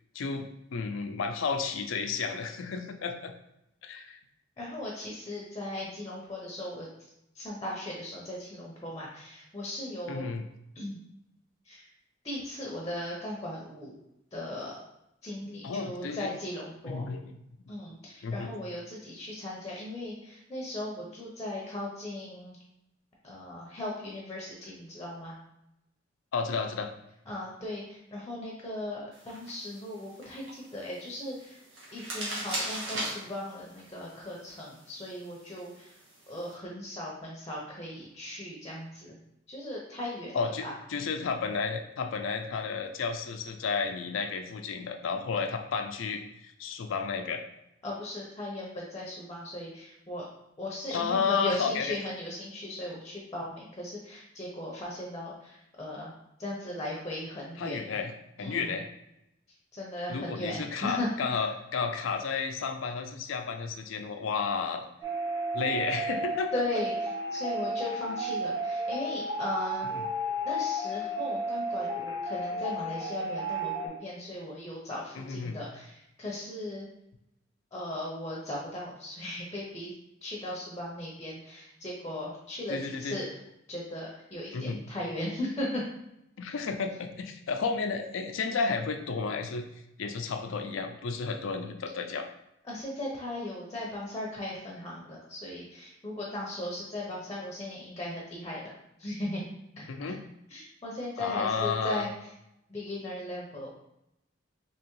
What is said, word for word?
就嗯蛮好奇这一项的。然后我其实，在吉隆坡的时候，我上大学的时候在吉隆坡嘛，我是有 嗯哼，第一次我的钢管舞的经历哦，就在对对，吉隆坡。嗯哼嗯，嗯哼然后我有自己去参加，因为那时候我住在靠近呃 Help University，你知道吗？哦，知道知道，嗯，对。然后那个当时候我不太记得诶，就是已经好像在读忘了那个课程，所以我就呃很少很少可以去这样子，就是太远哦，就了吧。就是他本来他本来他的教室是在你那边附近的，然后后来他搬去苏邦那边。呃，不是，他原本在苏邦，所以我我是因为很啊，OK 有兴趣，OK，很有兴趣，所以我去报名。可是结果发现到，呃，这样子来回很远，太远嘞，很远嗯，嘞。真的如果你是很远。卡刚好刚好卡在上班还是下班的时间，哇，累耶。对，所以我就放弃了，因为呃那时候钢管舞可能在马来西亚没有那么普遍，所以我有找附嗯哼哼，近的，可是呃我找不到，所以被逼去到苏邦那边，结果去了对对对对，几次，觉得有一嗯哼。点太远。呃，后面的诶，现在还会多吗？还是也是差不多一样？不是很多人会都在教。呃，现在他有在邦萨尔开分行了，所以如果当时候是在邦萨尔，我现在应该很厉害了。嗯哼，我现在还是啊，在 beginner level。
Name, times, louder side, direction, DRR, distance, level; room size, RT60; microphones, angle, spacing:
voice 1, 0.7-3.3 3.8-4.2 10.1-10.4 15.6-16.3 16.8-17.3 18.2-18.5 26.3-26.9 40.3-47.4 50.9-52.0 57.6-58.1 58.4-58.9 60.1-64.8 65.5-66.5 69.9-70.0 75.1-75.6 82.7-83.2 84.5-84.8 86.4-89.7 90.0-92.3 99.9-100.2 101.2-102.1, left 5 dB, 90° left, 6 dB, 0.4 m, -32 dB
voice 2, 4.6-6.9 7.3-10.3 10.7-11.0 11.6-11.8 12.2-13.9 14.3-14.8 15.2-17.1 17.7-22.6 23.2-25.3 27.3-31.6 31.9-35.9 36.3-39.2 39.5-40.3 40.6-40.7 47.8-50.2 50.6-56.1 56.4-57.8 58.4-58.7 59.7-61.1 66.5-69.9 70.4-76.8 77.7-79.9 80.2-83.3 83.7-85.8 86.5-86.6 92.7-98.7 99.0-99.4 99.8-99.9 100.5-102.1 102.7-103.7, left 1 dB, 20° left, -3 dB, 0.6 m, -37 dB
sound 1, 29.1-36.5, right 1 dB, 80° right, 1.1 m, -41 dB
sound 2, 65.0-73.9, right 1 dB, 15° right, 0.8 m, -32 dB
3.4 x 3.0 x 3.0 m, 0.84 s
head